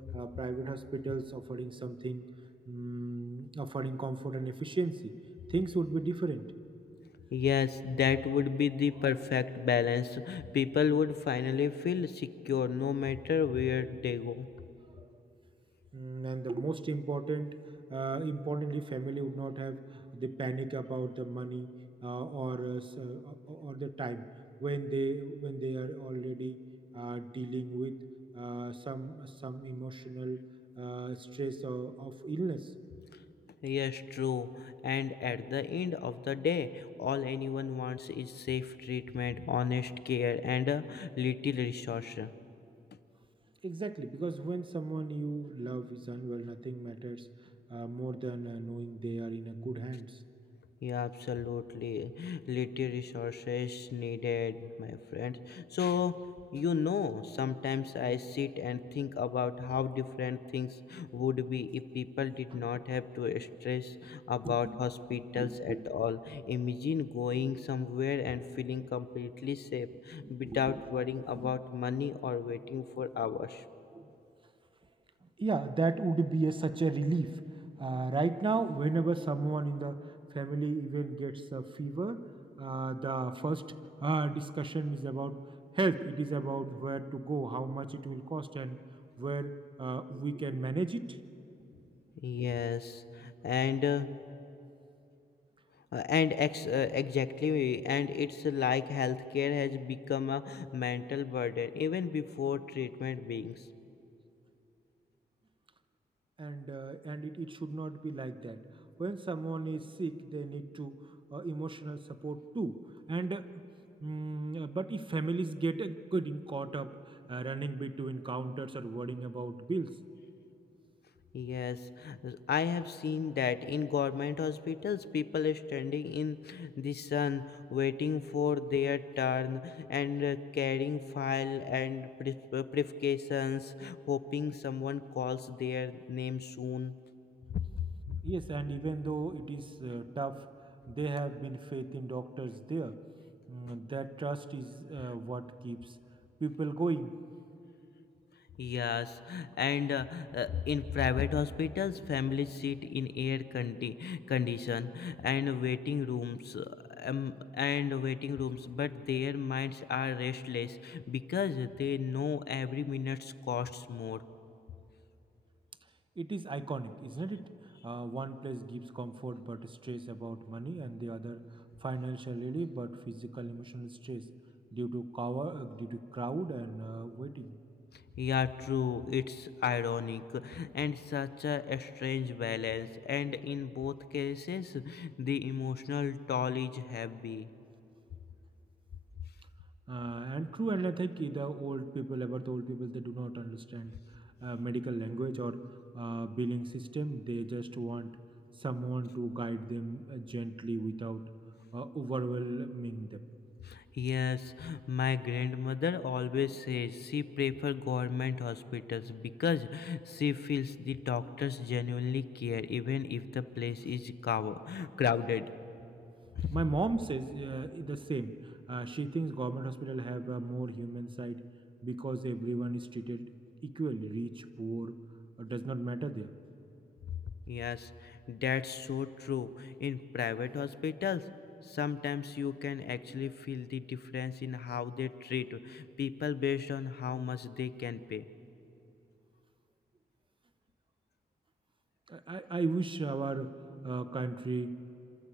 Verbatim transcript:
uh, private hospitals offering something, mm, offering comfort and efficiency, things would be different. Yes, that would be the perfect balance. People would finally feel secure no matter where they go. Mm, and the most important, uh, importantly, family would not have the panic about the money uh, or uh, s- uh, or the time when they when they are already uh, dealing with uh, some some emotional uh, stress of, of illness. Yes, true. And at the end of the day, all anyone wants is safe treatment, honest care, and a little resource. Exactly, because when someone you love is unwell, nothing matters uh, more than uh, knowing they are in a good hands. Yeah, absolutely. Little resources needed, my friends. So, you know, sometimes I sit and think about how different things would be if people did not have to stress about hospitals at all. Imagine going somewhere and feeling completely safe without worrying about money or waiting for hours. Yeah, that would be a, such a relief. Uh, right now, whenever someone in the family even gets a fever, uh, the first uh, discussion is about health. It is about where to go, how much it will cost, and where uh, we can manage it. Yes, and uh, Uh, and ex- uh, exactly and it's like healthcare has become a mental burden even before treatment begins. and uh, and it, it should not be like that. When someone is sick, they need to uh, emotional support too. And uh, mm, uh, but if families get uh, getting caught up uh, running between counters or worrying about bills. Yes, I have seen that in government hospitals people are standing in the sun waiting for their turn and uh, carrying file and pre- uh, prescriptions hoping someone calls their name soon. Yes, and even though it is uh, tough, they have been faith in doctors there. Mm, that trust is uh, what keeps people going. Yes, and uh, uh, in private hospitals, families sit in air condi- condition and waiting rooms, uh, um, and waiting rooms, but their minds are restless because they know every minute costs more. It is iconic, isn't it? Uh, one place gives comfort but stress about money, and the other financial relief but physical emotional stress due to cover, uh, due to crowd and uh, waiting. Yeah, true. It's ironic and such a strange balance, and in both cases, the emotional toll is heavy. Uh, and true, and I think the old people, about the old people, they do not understand uh, medical language or uh, billing system. They just want someone to guide them uh, gently without uh, overwhelming them. Yes, my grandmother always says she prefer government hospitals because she feels the doctors genuinely care even if the place is cow- crowded. My mom says uh, the same. Uh, she thinks government hospital have a more human side because everyone is treated equally, rich, poor, uh, does not matter there. Yes, that's so true. In private hospitals, sometimes you can actually feel the difference in how they treat people based on how much they can pay. I, I I wish our uh, country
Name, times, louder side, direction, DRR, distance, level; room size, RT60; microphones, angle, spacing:
voice 1, 0.1-2.2 2.7-5.1 5.5-6.5 15.0-15.1 15.9-17.6 17.9-21.7 22.0-24.2 24.6-26.7 26.9-28.0 28.3-30.5 30.8-32.7 43.6-47.3 47.7-50.2 64.4-64.8 65.1-65.8 70.2-70.7 71.3-71.5 73.9-74.1 75.4-77.4 77.8-82.2 82.6-83.7 84.0-85.4 85.7-88.8 89.2-89.5 89.8-91.2 106.4-108.6 109.0-112.8 113.1-113.5 114.0-120.0 138.2-140.5 140.9-143.0 143.5-146.0 146.4-147.1 166.2-167.5 167.8-171.4 171.8-174.3 174.7-177.5 189.9-195.6 195.9-198.1 198.6-201.2 201.7-203.2 216.5-221.4 221.8-223.3 223.6-224.9 225.4-226.3 242.1-243.5 243.8-244.8, right 3 dB, 30° right, 12 dB, 0.8 m, -35 dB
voice 2, 7.3-14.5 33.1-33.2 33.6-42.3 50.8-56.2 56.5-73.6 92.2-94.1 95.9-103.7 121.3-136.9 137.5-137.6 138.1-138.2 143.7-143.8 148.6-164.2 178.2-187.5 203.6-215.4 216.4-216.5 227.5-231.2 231.6-238.3, left 7 dB, 75° left, 13 dB, 0.7 m, -33 dB
28.0 x 13.5 x 8.5 m, 2.9 s
wide cardioid pair, 125°, 17 cm